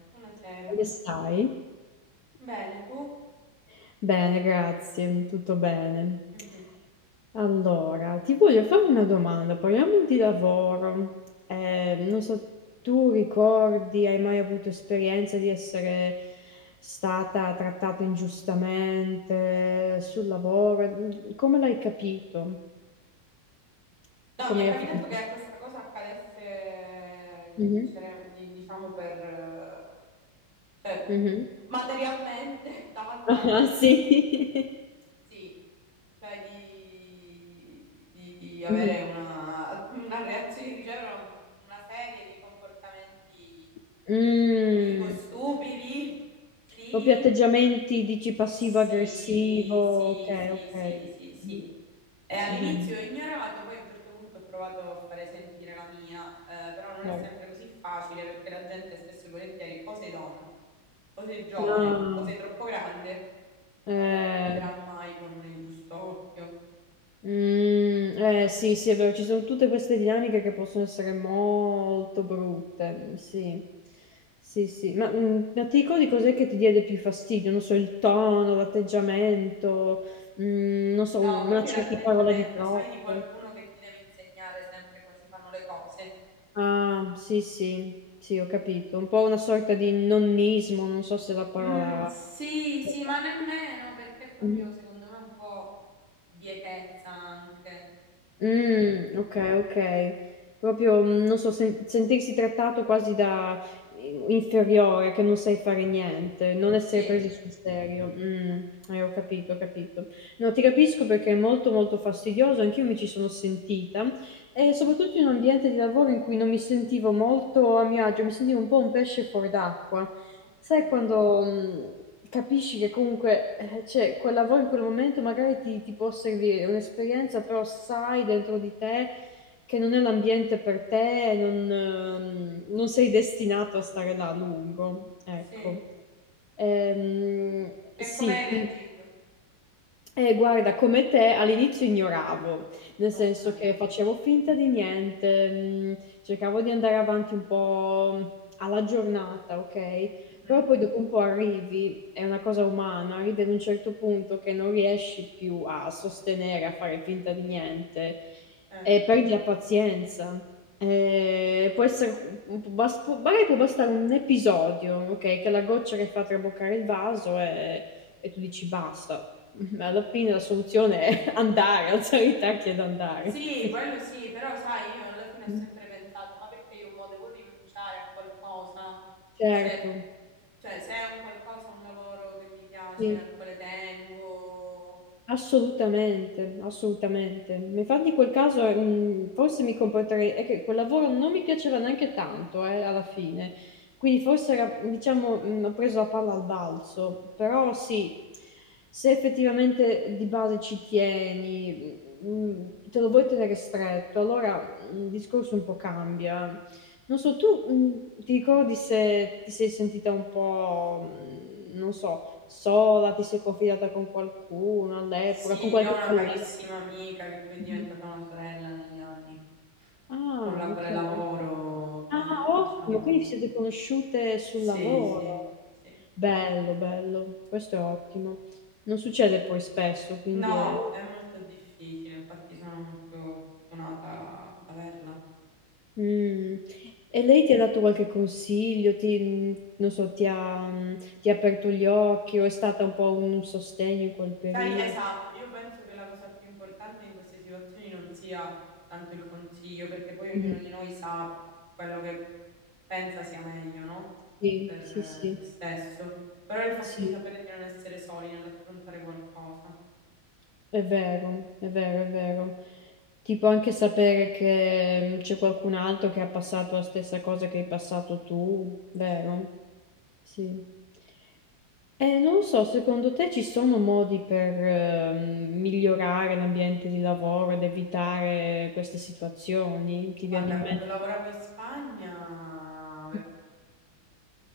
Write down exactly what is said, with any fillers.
Come Buonasera. stai? Bene, tu? Bene, grazie, tutto bene. Mh-mh. Allora, ti voglio fare una domanda, parliamo di lavoro. Ehm, non so, tu ricordi, hai mai avuto esperienza di essere stata trattata ingiustamente sul lavoro? Mhmm, come l'hai capito? No, mi Come è hai capitato affronta che questa cosa accadesse in Mh-mh. cioè di diciamo per cioè Mh-mh. materialmente davanti a Ah-ah, me. sì. Sì, cioè di di di avere Mh-mh. una una reazione di ricevere un una serie di comportamenti, non dico Mh. stupidi, Proprio sì. atteggiamenti dici passivo-aggressivo, Sì, sì, okay, sì, okay. sì, sì, Mh-mh. sì. E all'inizio Mh-mh. ignorato, poi a un certo punto ho provato a fare sentire la mia, ehm, però non è sempre Certo. così facile perché la gente spesso e volentieri o sei donna, o sei giovane, o sei Ah. troppo grande, e non ti Eh. vedranno mai con il giusto occhio. Mhmm, eh sì, sì è vero, ci sono tutte queste dinamiche che possono essere molto brutte, mhmm, sì. Sì, sì, ma, mhmm, ma ti ricordi cos'è che ti diede più fastidio? Non so, il tono, l'atteggiamento, mhmm, non so, No, una proprio certa parola di l'atteggiamento, sai, di troppo. qualcuno che ti deve insegnare sempre come si fanno le cose. Ah, sì, sì, sì, ho capito. Un po' una sorta di nonnismo, non so se la Mhmm, parola sì, sì, ma nemmeno, perché proprio Mh-mh. secondo me un po' biechezza anche. Mh, okay, okay. Proprio, mhmm, non so, sen sentirsi trattato quasi da i inferiore, che non sai fare niente, non essere presi Sì. sul serio. Mh, eh, ho capito, ho capito. No, ti capisco perché è molto, molto fastidioso, anch'io mi ci sono sentita, e soprattutto in un ambiente di lavoro in cui non mi sentivo molto a mio agio, mi sentivo un po' un pesce fuor d'acqua. Sai quando, mhmm, capisci che comunque, eh, cioè quel lavoro in quel momento magari ti ti può servire, è un'esperienza, però sai dentro di te che non è l'ambiente per te, non mhmm, non sei destinato a stare là a lungo, ecco. Sì. Ehm, E come hai sì, mh. reagito? Eh guarda, come te all'inizio ignoravo, nel senso che Okay. facevo finta di niente, mhmm, cercavo di andare avanti un po' alla giornata, okay, però poi Mh-mh. dopo un po' arrivi è una cosa umana, arrivi ad un certo punto che non riesci più a sostenere, a fare finta di niente e Certo. perdi la pazienza. Ehm, può essere un p bas magari può bastare un episodio, okay, che è la goccia che fa traboccare il vaso e e tu dici: "Basta." Mhmm, alla fine la soluzione è andare, alzare i tacchi ed andare. Sì, quello sì, però sai io alla fine ho Mh. sempre pensato: "Ma perché io mo devo rinunciare a qualcosa Certo. se cioè se è un qualcosa un lavoro che mi piace, Sì. al quale tengo" Assolutamente, assolutamente. Ma infatti in quel caso, mhmm, forse mi comporterei è che quel lavoro non mi piaceva neanche tanto eh, alla fine. Quindi forse era diciamo, mhmm, ho preso la palla al balzo, però sì, se effettivamente di base ci tieni, mhmm, te lo vuoi tenere stretto, allora, mhmm, il discorso un po' cambia. Non so, tu, mhmm, ti ricordi se ti sei sentita un po', mhmm, non so, sola, ti sei confidata con qualcuno all'epoca, con Sì, io ho qualche una collega? carissima amica che poi è Mh-mh. diventata una sorella negli anni, con Ah, la quale okay. lavoro Ah, e ottimo, quindi vi diciamo siete conosciute sul sì, lavoro. sì, sì. Bello, bello, questo è ottimo. Non succede poi spesso, quindi è No, è molto difficile, infatti sono molto fortunata ad averla. Mh. E lei ti ha dato qualche consiglio? Ti mhmm, non so, ti ha mhmm, ti ha aperto gli occhi o è stata un po' un sostegno in quel Sai perio esatto, io penso che la cosa più importante in queste situazioni non sia tanto il consiglio, perché poi ognuno Mh-mh. di noi sa quello che pensa sia meglio, no, Sì, sì, per se sì. stesso, però il fatto di Sì. sapere di non essere soli nell'affrontare qualcosa. È vero, è vero, è vero. Tipo anche sapere che, mhmm, c'è qualcun altro che ha passato la stessa cosa che hai passato tu, Sì. vero? Sì. E non lo so, secondo te ci sono modi per, mhmm, migliorare l'ambiente di lavoro ed evitare queste situazioni? Ti viene in Guarda, quando mente lavoravo in Spagna Mh.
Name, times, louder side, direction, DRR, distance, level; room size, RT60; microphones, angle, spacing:
voice 1, 0.1-0.7 2.4-3.1 6.3-6.6 24.4-29.9 30.8-31.0 31.7-33.7 35.3-35.5 36.2-37.8 38.1-43.7 44.7-46.1 46.8-47.2 48.9-51.7 52.3-58.8 59.2-60.5 61.2-63.2 64.0-66.5 81.2-86.1 91.5-94.1 94.4-95.7 96.3-97.8 98.4-98.5 106.9-107.1 120.7-120.9 135.5-135.7 138.0-139.1 143.1-143.6 150.4-150.6 158.7-158.9 173.3-178.9 179.6-179.8 180.6-185.0 215.3-219.4 219.8-219.9 220.4-223.3 224.6-225.4 225.8-226.0 230.3-232.2 232.5-233.4 233.7-235.2 244.5-248.5 248.9-251.3 251.8-252.1 252.9-254.0 254.7-256.1 256.5-259.7 269.2-269.4 280.3-283.2, equal, 35° right, -4 dB, 6.6 m, -37 dB
voice 2, 0.7-1.6 3.7-6.2 7.3-11.1 11.5-12.4 12.8-22.6 24.5-24.7 27.6-27.9 31.1-31.5 33.3-34.7 38.7-38.9 44.1-45.2 46.9-51.0 51.4-51.6 52.5-52.9 57.0-57.3 61.6-62.3 63.9-64.7 67.2-73.6 74.6-81.6 81.9-83.2 86.5-92.1 92.9-93.0 94.4-94.7 98.4-100.2 100.6-107.3 107.6-120.3 120.7-122.0 122.3-129.1 129.7-135.8 136.6-137.7 138.2-138.7 140.2-146.0 146.2-148.3 148.6-150.1 150.5-158.4 158.8-160.4 160.8-167.8 168.2-169.2 169.5-173.3 175.5-175.7 179.4-180.0 183.0-183.2 185.3-198.1 198.4-198.6 198.9-212.2 212.5-216.4 217.7-217.9 220.1-221.2 222.1-225.5 226.2-228.4 228.9-230.9 236.0-244.9 250.3-250.6 254.4-254.7 254.9-255.4 257.0-257.1 260.7-262.5 263.3-269.5 270.3-270.6 272.0-280.8, left 6 dB, 55° left, 5 dB, 1.3 m, -25 dB
28.0 x 14.5 x 3.6 m, 1.3 s
omnidirectional pair, 2.3 m